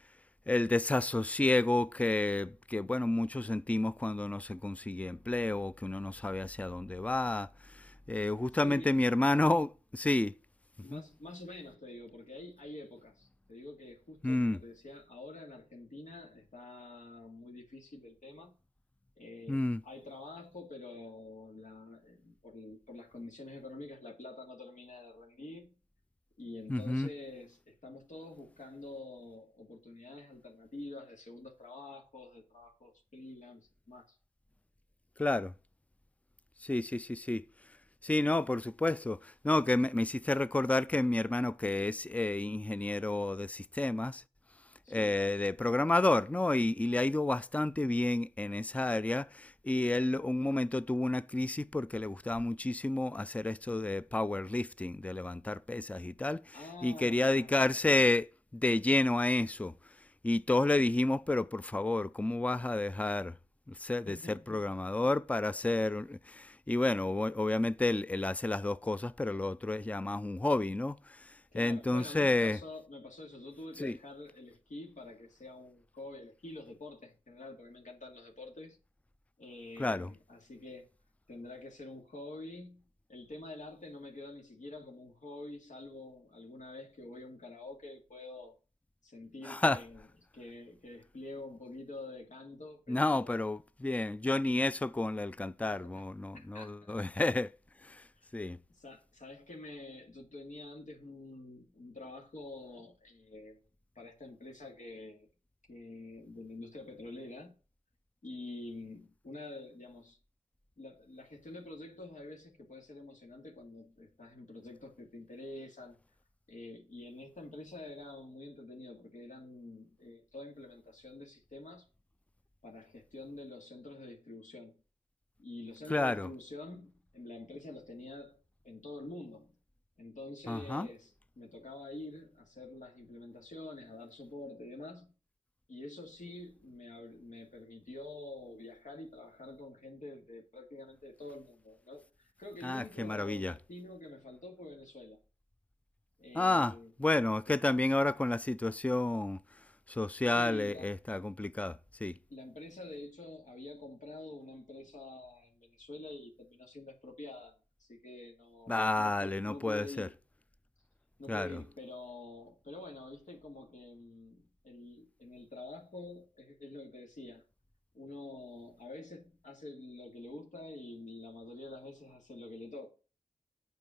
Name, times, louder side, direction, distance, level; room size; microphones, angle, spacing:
voice 1, 0.5-10.3 10.9-11.0 14.2-14.6 19.5-19.8 26.7-27.1 35.2-35.5 36.6-37.4 38.0-44.2 44.9-56.6 56.8-58.3 58.5-59.7 60.2-63.3 63.7-72.6 73.8-74.0 79.8-80.1 89.5-89.8 92.9-97.5 97.8-98.0 98.3-98.6 125.9-126.3 130.5-130.9 142.6-143.5 146.3-146.7 147.0-149.4 149.9-152.1 158.7-160.1 161.3-161.6, left 2 dB, 10° left, 0.4 m, -30 dB
voice 2, 8.5-8.9 10.8-18.5 19.2-25.7 26.4-34.2 44.8-45.2 56.5-57.5 64.1-64.6 71.5-78.8 79.4-80.9 81.3-82.8 83.1-88.6 89.0-90.1 90.3-93.4 95.6-96.1 96.3-97.0 98.2-98.3 98.7-103.7 104.0-105.3 105.7-107.5 108.2-110.2 110.8-116.0 116.5-121.9 122.6-124.8 125.4-128.4 128.6-129.6 130.0-135.1 135.7-145.2 146.2-146.9 147.5-147.6 150.3-150.9 152.3-160.1 161.2-167.4 167.9-172.9, left 2 dB, 75° left, 2.1 m, -47 dB
8.2 x 4.6 x 7.2 m
wide cardioid pair, 85°, 13 cm